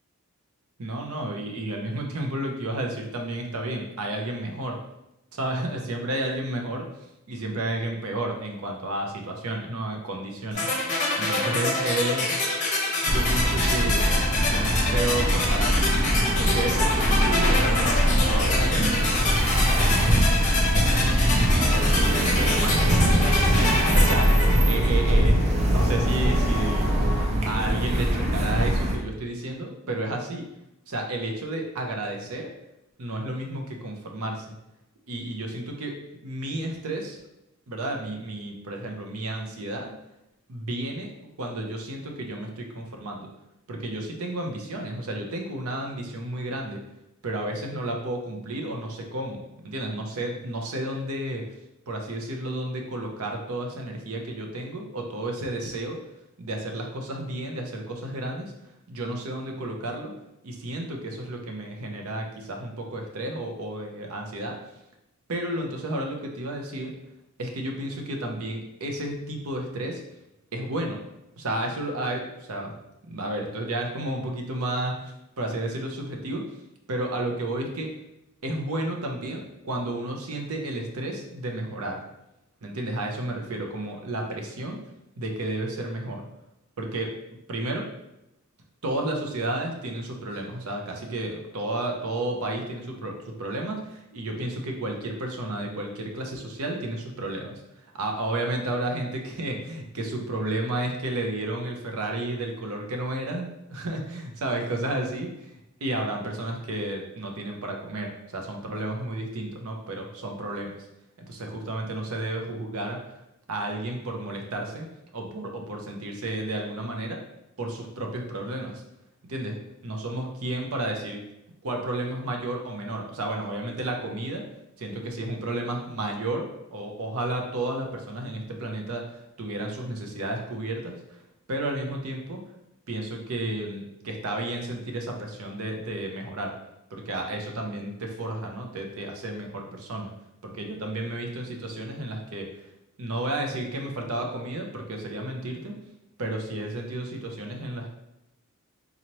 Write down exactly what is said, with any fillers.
No, no, y, y al mismo tiempo lo que ibas a decir también está bien, hay alguien mejor, ¿sabes? Siempre hay alguien mejor y siempre hay alguien peor en cuanto a situaciones, ¿no? A condiciones. Entonces, eh, yo pienso que no creo comparar lo que es con lo que hacemos. Eh, eh, eh, no sé si, si a alguien le chocará eso que yo estoy diciendo, pero es así. O sea, el hecho de agradecer no es lo mismo que conformarse. Y, y yo siento que mi estrés, ¿verdad? Mi, mi, por ejemplo, mi ansiedad viene cuando yo siento que yo me estoy conformando. Porque yo sí tengo ambiciones, o sea, yo tengo una ambición muy grande, pero a veces no la puedo cumplir o no sé cómo, ¿entiendes? No sé, no sé dónde, por así decirlo, dónde colocar toda esa energía que yo tengo o todo ese deseo de hacer las cosas bien, de hacer cosas grandes. Yo no sé dónde colocarlo y siento que eso es lo que me genera quizás un poco de estrés o, o de ansiedad. Pero lo, entonces ahora lo que te iba a decir es que yo pienso que también ese tipo de estrés es bueno. O sea, eso, a, o sea, a ver, esto ya es como un poquito más, por así decirlo, subjetivo, pero a lo que voy es que es bueno también cuando uno siente el estrés de mejorar. ¿Me entiendes? A eso me refiero, como la presión de que debe ser mejor. Porque, primero, todas las sociedades tienen sus problemas, o sea, casi que toda, todo país tiene sus, sus problemas, y yo pienso que cualquier persona de cualquier clase social tiene sus problemas. Ah, obviamente habrá gente que, que su problema es que le dieron el Ferrari del color que no era, ¿sabes? Cosas así. Y habrá personas que no tienen para comer, o sea, son problemas muy distintos, ¿no? Pero son problemas. Entonces justamente no se debe juzgar a alguien por molestarse o por, o por sentirse de alguna manera por sus propios problemas, ¿entiendes? No somos quien para decir cuál problema es mayor o menor. O sea, bueno, obviamente la comida, siento que si es un problema mayor, o, ojalá todas las personas en este planeta tuvieran sus necesidades cubiertas, pero al mismo tiempo pienso que, que está bien sentir esa presión de, de mejorar, porque eso también te forja, ¿no? Te, te hace mejor persona, porque yo también me he visto en situaciones en las que no voy a decir que me faltaba comida, porque sería mentirte, pero sí he sentido situaciones en las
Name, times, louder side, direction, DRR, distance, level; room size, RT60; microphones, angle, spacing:
voice 1, 0.8-4.8 5.3-6.9 7.3-12.3 13.0-14.1 14.5-15.9 16.4-19.1 19.4-20.1 20.7-22.9 23.4-26.9 27.5-30.5 30.9-32.5 33.0-34.5 35.1-36.0 36.2-37.2 37.7-39.9 40.5-41.1 41.4-43.3 43.7-46.8 47.2-51.5 51.9-56.0 56.4-58.5 58.9-60.1 60.4-64.6 65.3-66.9 67.4-70.0 70.5-71.0 71.4-72.7 73.0-76.5 76.9-77.9 78.4-82.0 82.6-84.8 85.2-86.2 86.8-87.1 87.5-87.9 88.8-97.6 97.9-105.5 105.8-110.7 111.3-113.0 113.5-114.9 115.1-117.2 117.6-118.7 119.2-119.6 119.8-121.2 121.6-124.4 124.8-130.9 131.5-132.4 132.9-136.5 136.9-140.1 140.4-142.5 143.0-145.8 146.2-147.9, right 1 dB, 80° right, 2 dB, 0.7 m, -32 dB
sound 1, 10.6-25.5, left 2 dB, 35° left, 0.8 m, -27 dB
sound 2, 13.1-28.9, equal, 30° right, 0.6 m, -22 dB
sound 3, 21.6-27.3, right 1 dB, 55° right, 1.2 m, -32 dB
4.0 x 2.9 x 3.0 m, 0.87 s
head